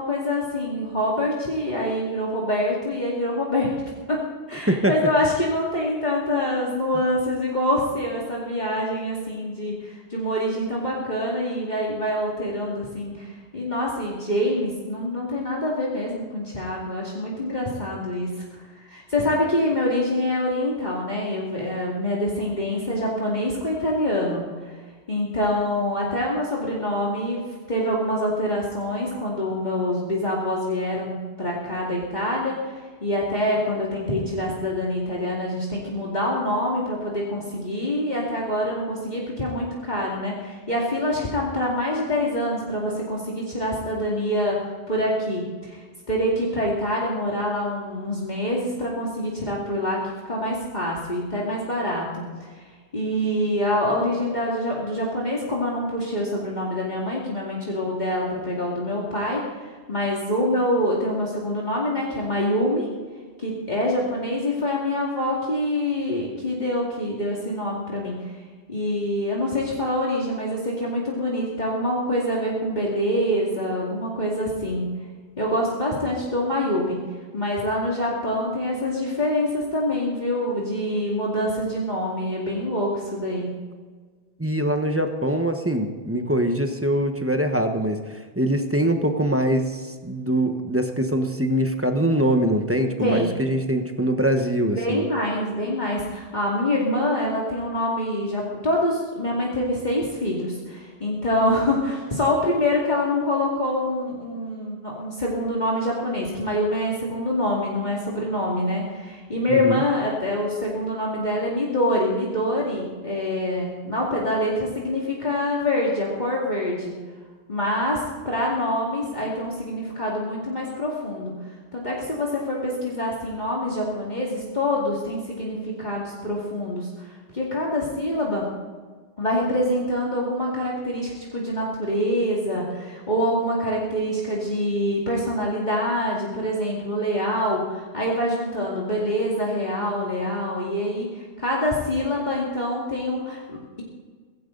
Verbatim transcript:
coisa assim, Robert, aí virou Roberto e aí virou Roberto. Mas eu acho que não tem tantas nuances igual o seu, essa viagem assim de, de uma origem tão bacana e vai, vai alterando assim. E nossa, e James não, não tem nada a ver mesmo com o Thiago, eu acho muito engraçado isso. Você sabe que minha origem é oriental, né? Eu, é, minha descendência é japonês com italiano. Então, até o meu sobrenome teve algumas alterações quando meus bisavós vieram para cá da Itália. E até quando eu tentei tirar a cidadania italiana, a gente tem que mudar o nome para poder conseguir. E até agora eu não consegui porque é muito caro, né? E a fila acho que está para mais de dez anos para você conseguir tirar a cidadania por aqui. Você teria que ir para a Itália, morar lá uns meses para conseguir tirar por lá, que fica mais fácil e até mais barato. E a origem da, do japonês, como eu não puxei o sobrenome da minha mãe, que minha mãe tirou o dela para pegar o do meu pai, mas o meu, eu tenho o meu segundo nome, né, que é Mayumi, que é japonês e foi a minha avó que, que, deu, que deu esse nome para mim. E eu não sei te falar a origem, mas eu sei que é muito bonito, tem alguma coisa a ver com beleza, alguma coisa assim. Eu gosto bastante do Mayumi. Mas lá no Japão tem essas diferenças também, viu? De mudança de nome. É bem louco isso daí. E lá no Japão, assim, me corrija se eu tiver errado, mas eles têm um pouco mais do, dessa questão do significado no nome, não tem? Tipo, mais do que a Tem. gente tem, tipo, no Brasil, Bem assim. mais, bem mais. A minha irmã, ela tem um nome. Já, todos. Minha mãe teve seis filhos. Então, só o primeiro que ela não colocou um, um, um segundo nome japonês, que Mayumi é segundo nome, não é sobrenome, né? E minha Uhum. irmã, é, o segundo nome dela é Midori. Midori, é, ao pé da letra, significa verde, a cor verde. Mas, para nomes, aí tem um significado muito mais profundo. Tanto é que se você for pesquisar assim, nomes japoneses, todos têm significados profundos. Porque cada sílaba vai representando alguma característica tipo de natureza ou alguma característica de personalidade, por exemplo, leal, aí vai juntando beleza, real, leal, e aí cada sílaba então tem um.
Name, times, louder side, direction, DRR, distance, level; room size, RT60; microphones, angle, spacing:
voice 1, 0.0-3.7 4.1-4.2 4.5-18.6 18.9-24.7 25.1-27.4 27.7-52.2 52.9-62.9 63.4-68.3 68.7-74.8 75.4-77.0 77.3-83.5 93.0-93.3 94.7-116.9 117.5-121.3 121.7-128.5 129.2-143.8, left 1 dB, 40° left, -4 dB, 2.6 m, -25 dB
voice 2, 84.4-95.0 109.5-109.8, right 1 dB, 10° right, 5 dB, 1.2 m, -23 dB
17.5 x 16.0 x 4.0 m, 1.5 s
omnidirectional pair, 1.2 m